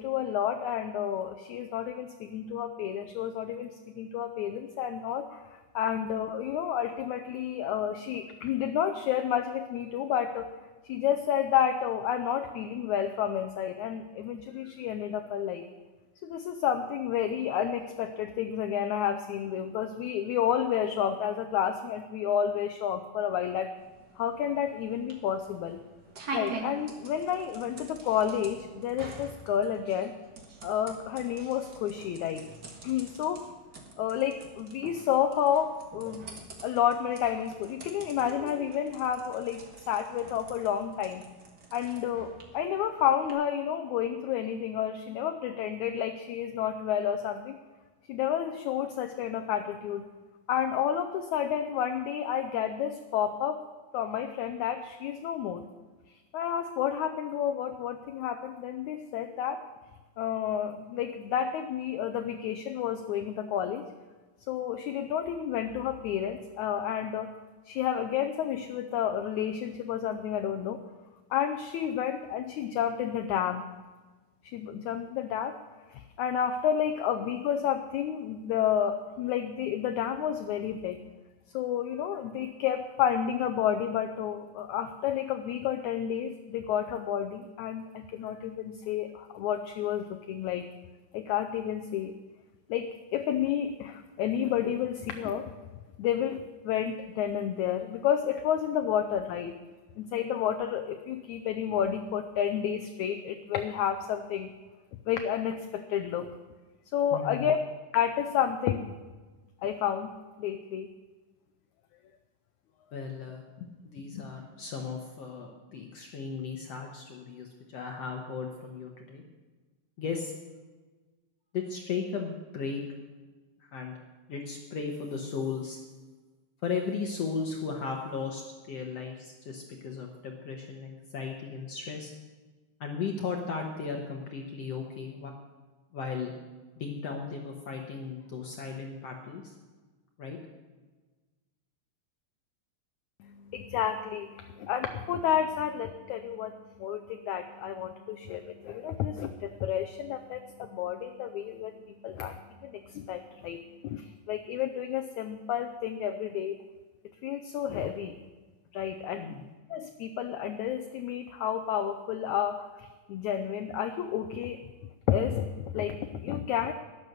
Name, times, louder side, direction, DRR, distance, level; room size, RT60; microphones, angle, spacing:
voice 1, 0.0-3.7 4.0-10.5 10.9-15.7 16.2-23.7 24.2-25.8 26.3-30.2 30.6-32.5 32.8-33.4 34.0-36.3 36.6-41.2 41.7-47.6 48.1-50.0 50.5-53.6 53.9-55.6 56.3-59.6 60.2-63.9 64.5-67.3 67.7-70.8 71.3-73.6 74.5-75.6 75.9-81.0 81.5-90.7 91.1-92.1 92.7-95.5 96.0-99.5 100.0-104.5 105.1-106.3 106.9-107.6 107.9-108.9 109.6-110.9 143.2-156.6 157.2-158.2 158.7-159.4 159.7-164.6 165.1-166.7, left 9 dB, 85° left, 7 dB, 1.7 m, -30 dB
sound 1, 23.8-43.3, right 3 dB, 40° right, 1.6 m, -46 dB
voice 2, 107.1-107.5 112.9-119.2 120.0-120.4 121.5-122.8 123.6-124.0 124.3-125.8 126.6-132.1 132.8-135.3 135.9-136.3 136.8-139.5 140.2-140.4 159.1-159.4, left 5 dB, 65° left, 1 dB, 1.7 m, -36 dB
12.5 x 10.5 x 6.7 m, 1.3 s
omnidirectional pair, 4.1 m